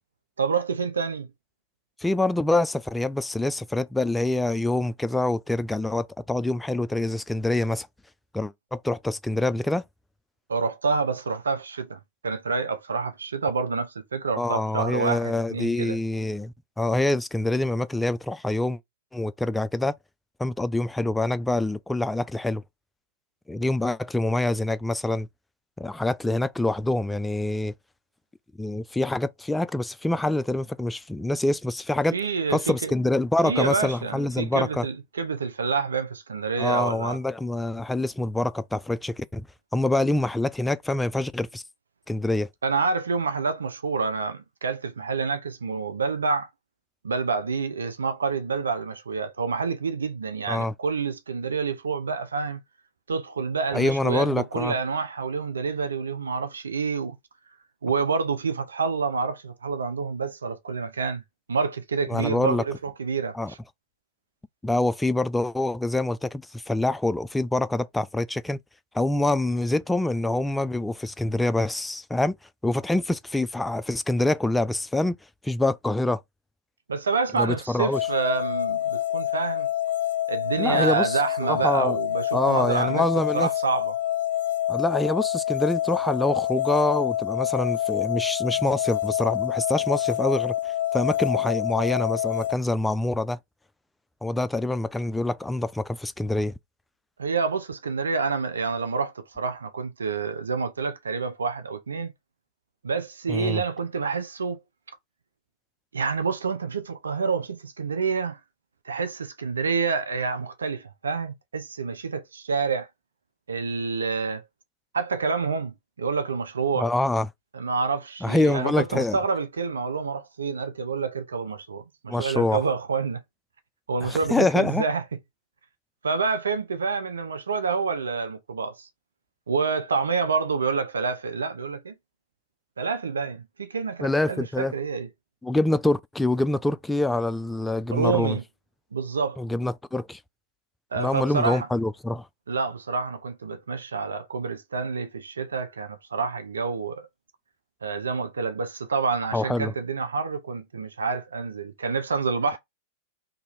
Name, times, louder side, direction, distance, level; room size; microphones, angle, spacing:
voice 1, 0.4-1.3 10.5-16.0 32.1-32.9 33.4-37.2 42.6-46.5 47.0-52.6 53.1-57.2 57.8-61.2 61.5-63.6 76.9-79.7 80.3-83.0 83.3-83.9 97.2-102.1 102.8-104.6 105.9-108.4 108.8-112.9 113.5-114.4 114.9-116.9 117.5-123.2 123.9-125.0 126.0-128.9 129.5-131.9 132.8-135.1 137.9-138.4 138.9-139.4 140.9-141.7 142.5-147.1 147.8-152.6, right 5 dB, 90° right, 0.7 m, -28 dB
voice 2, 2.0-7.9 8.3-9.8 14.4-18.8 19.1-20.0 20.4-22.6 23.5-25.3 25.8-27.7 28.6-32.1 32.5-34.9 36.6-39.5 39.7-41.6 42.1-42.5 50.5-50.7 53.7-54.7 62.1-62.6 63.3-63.5 64.6-68.6 68.9-72.4 72.6-75.2 75.4-76.2 77.3-78.0 80.6-82.0 82.3-83.5 84.7-93.4 94.2-96.5 103.3-103.6 116.8-117.3 118.2-119.2 122.1-122.6 124.0-124.8 134.0-134.7 135.4-138.4 139.4-140.2 140.9-142.3 149.3-149.7, left 2 dB, 5° left, 0.3 m, -25 dB
sound 1, 77.9-92.5, left 12 dB, 70° left, 0.5 m, -27 dB
3.0 x 2.6 x 4.1 m
hypercardioid pair, 105°, 0 cm